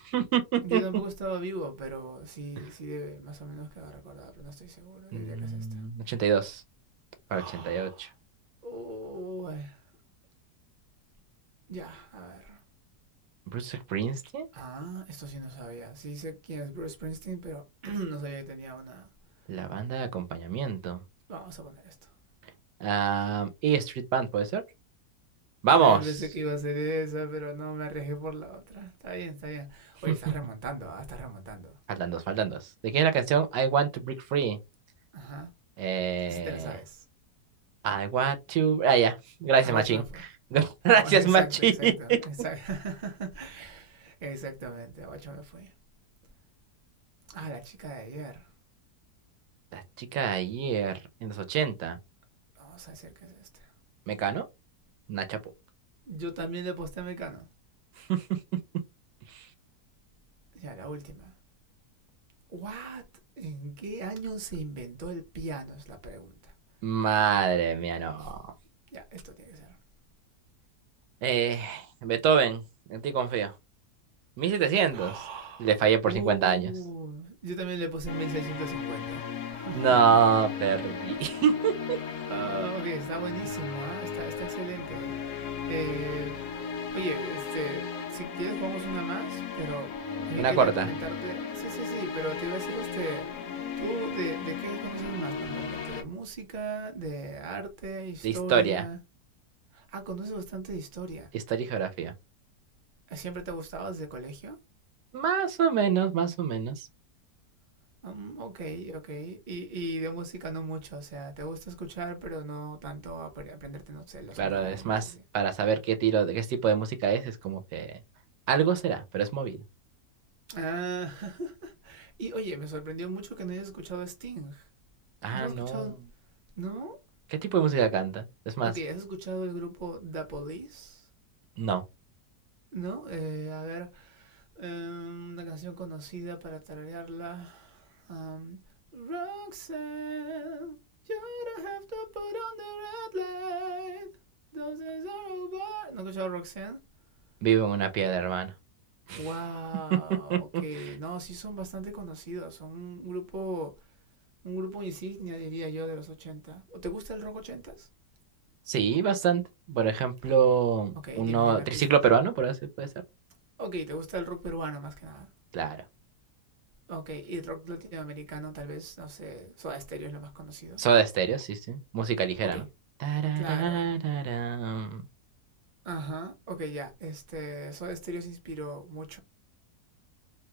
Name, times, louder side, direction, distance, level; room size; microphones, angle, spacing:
voice 1, 0.0-0.8 5.1-6.6 7.3-8.1 13.5-14.5 19.5-21.0 22.8-24.6 25.6-26.1 31.9-34.6 35.8-36.7 37.8-40.0 40.5-42.2 49.7-50.9 51.2-52.0 54.1-54.4 55.1-55.4 58.1-58.2 59.3-59.4 66.8-68.4 71.2-72.6 72.9-73.5 74.4-75.1 75.6-76.7 79.7-82.0 90.4-90.9 98.2-98.8 101.3-102.1 105.1-106.8 114.4-117.9 118.5-119.6 125.2-125.9 127.4-128.7 131.6-131.8 147.4-148.5 149.1-149.3 150.3-150.8 158.7-159.4 159.7-162.9 165.5-165.8 170.8-172.6 173.0-175.0, right 7 dB, 80° right, 1.2 m, -26 dB
voice 2, 0.6-5.8 7.3-8.1 8.6-9.8 11.7-12.6 14.5-19.1 21.3-22.1 25.7-31.8 35.1-35.5 36.2-37.0 39.6-40.2 40.9-45.7 47.3-48.5 52.6-53.7 56.1-57.5 60.5-61.3 62.5-63.1 63.4-66.5 68.2-68.3 68.9-69.8 74.9-75.8 76.0-80.2 81.2-81.3 82.3-86.5 86.9-93.3 93.8-99.0 99.7-101.3 103.1-104.6 108.0-115.2 120.5-124.7 125.3-126.0 126.6-127.0 128.6-131.1 132.7-138.6 138.9-140.8 141.1-144.1 144.5-146.8 149.1-153.7 154.4-157.9 161.0-161.8 163.6-165.3 166.9-170.8 172.4-172.6 173.4-174.0 175.8-179.2, right 2 dB, 50° right, 0.5 m, -37 dB
sound 1, 78.1-96.0, left 6 dB, 65° left, 0.9 m, -36 dB
3.1 x 2.3 x 2.9 m
omnidirectional pair, 1.8 m